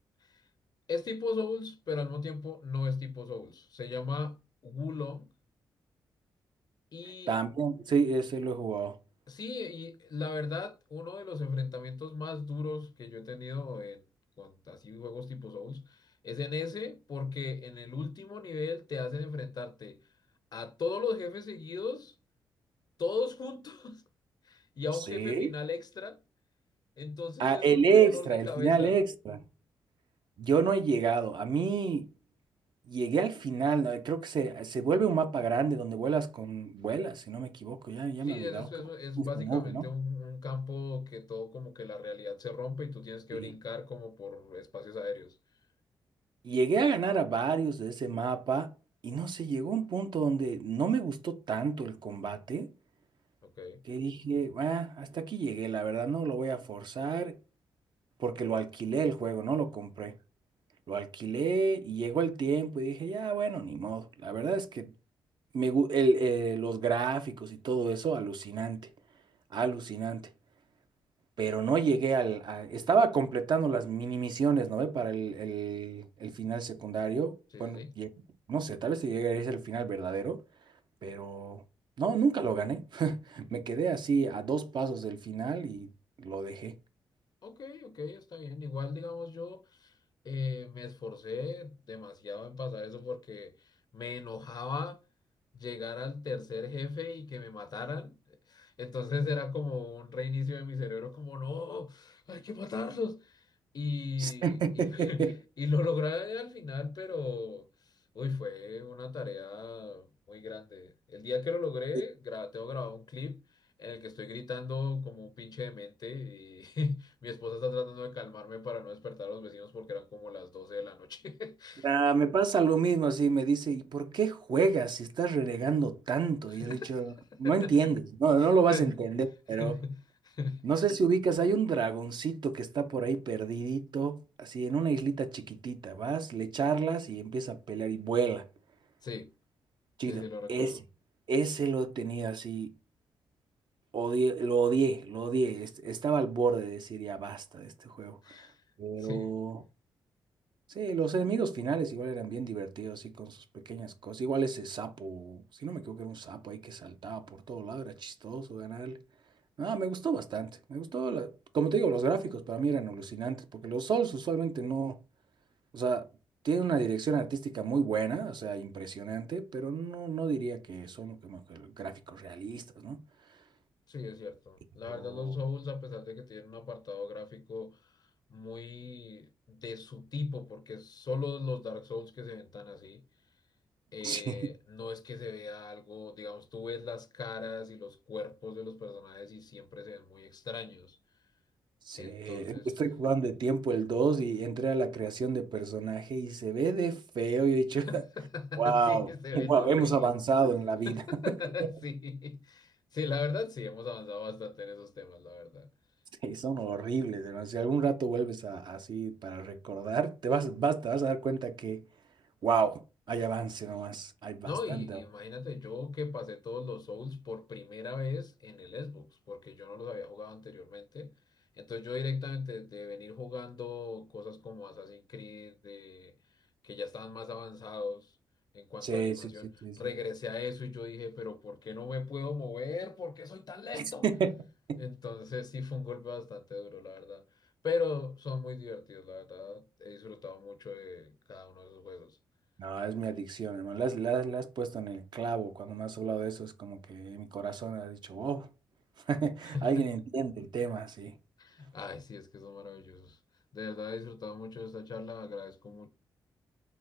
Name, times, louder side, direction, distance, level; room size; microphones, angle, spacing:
voice 1, 0.9-4.4 4.6-5.3 6.9-7.3 9.3-14.0 14.4-20.0 20.5-22.1 23.0-24.0 24.4-26.2 27.0-29.0 38.2-45.4 53.6-53.8 77.5-77.9 87.4-89.9 90.2-95.0 95.6-98.2 98.5-103.4 103.7-105.3 105.6-107.7 108.1-113.4 113.8-121.9 126.5-127.0 127.3-127.9 128.4-128.9 129.6-130.6 139.0-139.3 140.1-140.8 148.2-148.6 149.0-149.4 173.9-177.8 178.3-183.0 183.9-191.0 192.0-192.7 197.8-200.1 200.9-205.7 214.4-221.1 221.6-226.1 226.6-228.1 228.5-229.5 229.8-234.1 234.8-237.2 237.6-242.2 249.5-249.9 251.4-253.2 253.5-255.9, left 4 dB, 45° left, 0.5 m, -38 dB
voice 2, 7.3-9.0 25.1-25.5 27.4-29.4 30.4-32.1 32.9-38.7 39.2-39.8 43.3-43.5 46.4-48.7 49.0-52.7 53.9-57.4 58.2-60.1 60.9-64.9 65.5-68.9 69.5-70.3 71.4-78.1 78.5-80.4 81.0-81.6 82.0-85.9 86.2-86.7 104.2-105.3 121.8-127.1 127.4-129.7 130.6-138.4 140.0-140.8 141.3-142.7 143.9-148.2 148.8-149.6 150.8-159.0 159.6-165.0 165.7-166.1 166.4-173.0 174.9-175.3 184.0-184.4 191.9-198.0 198.6-199.1 199.3-201.2 206.2-211.8 212.4-212.8 213.1-215.0 228.8-229.2 229.6-229.8 233.7-234.4 234.7-234.8 242.6-248.5 249.1-251.1, right 5 dB, 55° right, 0.4 m, -30 dB
3.8 x 2.0 x 2.5 m
hypercardioid pair, 45°, 9 cm